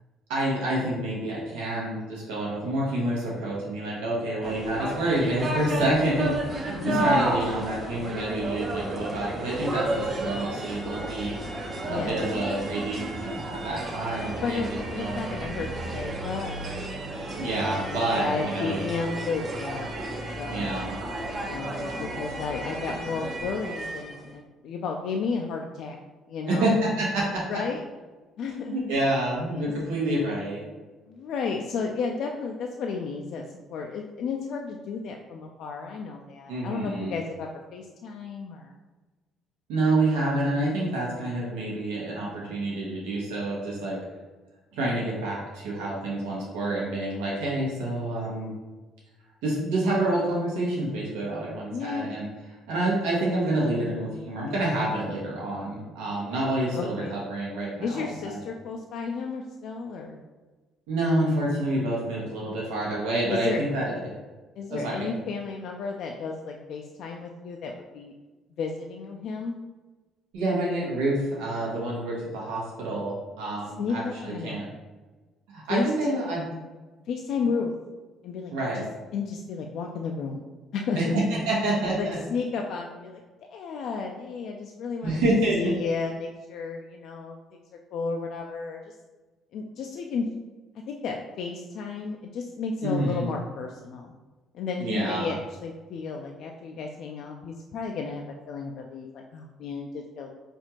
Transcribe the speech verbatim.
I I think maybe I can just go in with more humorous approach and be like, "Okay, well, you had us worried there for a second." Just try to lean on that humor that we usually do about it, 'cause I think that's the thing that mostly will be a bit of a relief when that time But is it is that gonna hurt the kid as well? Yeah, but, you know, you him too, yeah. Yeah. Because I I got more worries than than you about gave me a heart attack, you know? Right? Yeah, you're completely right. Right, so, yeah, definitely, that's what he needs, that support, it and it's hard to do that from afar, I know that. I don't know if you Mhm. guys have ever FaceTime or No, we haven't, and I think that's kind of maybe an opportunity to do so, of just, like, trying to get back to how things once were and being like, "Hey, so, um" just just have our old conversations basically that we once had, Yeah. and and I I think I'm gonna lead it in with humor. I'm gonna have it later on, um, not while he's still Okay. recovering right Is your now, but sister close by him or still, or No, unfortunately, we both moved a little bit farther away, but Is I there think that it is Oh, there sorry. any family member that does, like, FaceTime with you that would be visiting him? Yeah, my Aunt Ruth, uh, the one who works at the hospital, um, Sneak up actually on her. can't I'd Facet say I'd FaceTime Ruth and be like, Right. just and just be like, "Walk in the room." Like, sneak up on him and be like, "Dad, hey, I just really wanted to see ya and make sure, you know, things are cool or whatever." Just and just so you can I think that FaceTime, it just makes it a little Mhm. more personal, and then he may Yeah. actually feel like after you guys hang up, he's probably gonna have a feeling of relief, like, "Oh, man, it did feel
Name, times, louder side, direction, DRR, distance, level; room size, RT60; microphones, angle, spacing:
voice 1, 0.3-11.4 11.9-14.7 14.9-15.2 17.4-18.8 20.5-21.0 26.4-27.5 28.7-30.6 36.5-37.1 39.7-44.0 44.7-48.5 49.4-52.2 52.7-58.4 60.9-64.1 64.7-65.1 70.3-74.6 75.5-76.5 78.5-78.8 80.9-82.2 85.0-85.7 92.8-93.3 94.8-95.3, right 1 dB, 85° right, -5 dB, 0.9 m, -28 dB
sound 1, 4.4-24.2, right 2 dB, 45° right, 0.7 m, -32 dB
voice 2, 6.7-7.3 11.8-12.2 14.4-16.6 17.9-20.9 21.5-26.0 26.3-26.7 27.5-27.8 28.4-28.9 29.7-29.8 31.1-38.7 51.7-52.1 56.7-57.2 57.8-60.2 63.3-63.6 64.6-68.1 68.6-69.6 73.8-74.7 75.7-75.9 77.1-77.7 78.2-78.8 79.1-80.4 80.7-81.1 82.0-83.2 83.5-85.2 85.6-87.4 87.9-88.9 89.5-90.3 90.9-94.1 94.5-100.3, left 5 dB, 70° left, 2 dB, 0.3 m, -33 dB
4.3 x 2.4 x 2.8 m, 1.2 s
supercardioid pair, 70°, 0 cm